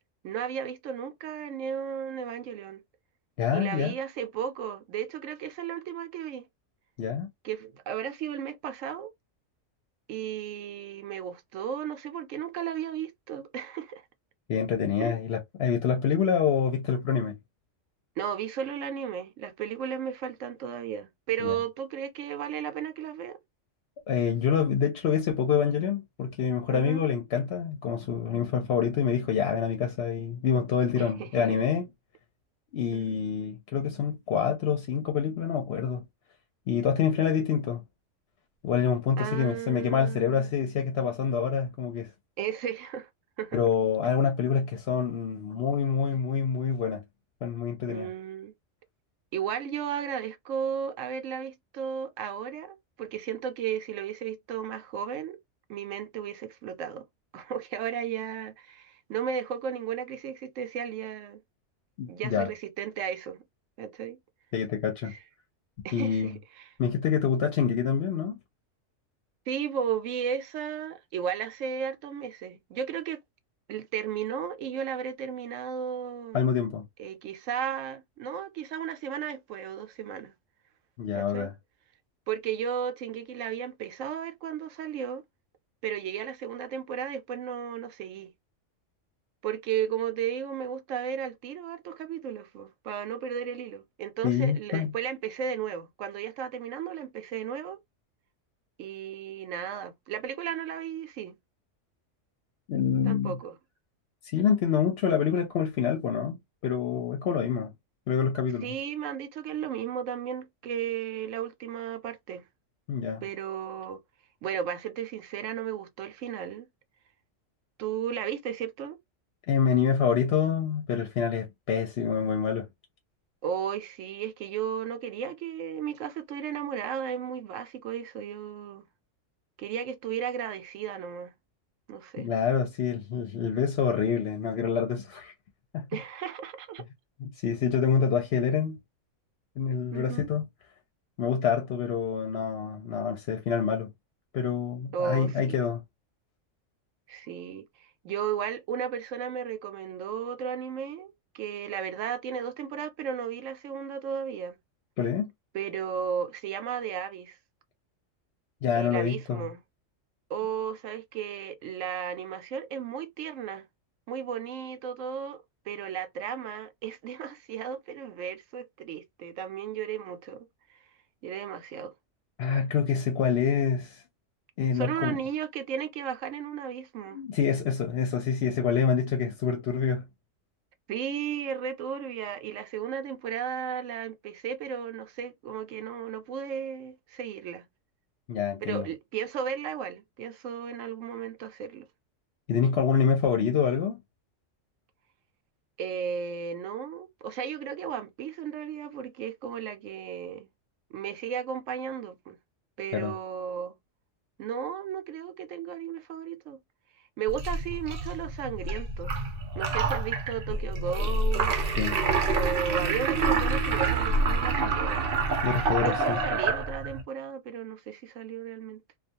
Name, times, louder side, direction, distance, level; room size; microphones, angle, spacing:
voice 1, 0.2-2.8 3.5-6.5 7.4-9.1 10.1-14.0 15.0-15.2 18.2-23.4 26.7-27.0 31.0-31.6 32.9-33.2 36.9-37.5 39.2-40.4 42.4-43.1 43.4-43.6 44.0-44.1 47.9-48.5 49.3-55.4 55.7-57.0 57.3-61.4 62.1-63.4 63.8-64.2 65.0-65.2 65.8-66.7 69.5-73.2 73.7-76.4 77.0-80.3 81.1-81.5 82.3-85.2 85.8-88.3 89.4-97.8 98.8-101.4 103.0-103.6 108.6-112.5 113.2-114.0 114.4-116.7 117.8-119.0 123.4-128.9 129.6-131.3 131.9-132.3 135.9-136.8 139.9-140.3 144.9-145.6 147.1-154.6 155.5-157.4 158.8-159.6 160.3-163.6 164.1-170.5 171.2-171.9 174.7-177.2 180.9-187.7 188.6-191.9 195.8-200.5 200.9-202.4 202.8-203.8 204.4-206.6 207.2-209.3 209.6-211.6 212.3-215.1 215.7-218.8, right 8 dB, 80° right, 0.9 m, -34 dB
voice 2, 3.4-3.9 7.0-7.3 14.5-17.4 21.4-21.6 24.1-31.8 32.7-36.0 36.7-37.8 38.6-42.1 43.5-47.0 47.4-48.1 62.0-62.5 64.5-65.1 65.9-66.3 66.8-68.4 76.3-76.8 81.0-81.5 94.2-94.9 102.7-103.4 104.2-106.4 106.6-107.7 108.1-108.7 112.9-113.2 119.5-122.7 132.2-135.3 135.7-135.8 137.2-138.8 139.6-140.4 141.2-143.9 144.3-145.8 155.0-155.3 158.6-159.5 172.4-174.0 174.6-175.2 177.1-180.0 188.3-188.9 192.5-194.0 202.9-203.1 211.8-212.0 215.4-216.2, left 7 dB, 60° left, 0.8 m, -26 dB
sound 1, 207.3-217.0, right 3 dB, 55° right, 0.7 m, -27 dB
2.3 x 2.3 x 2.7 m
omnidirectional pair, 1.3 m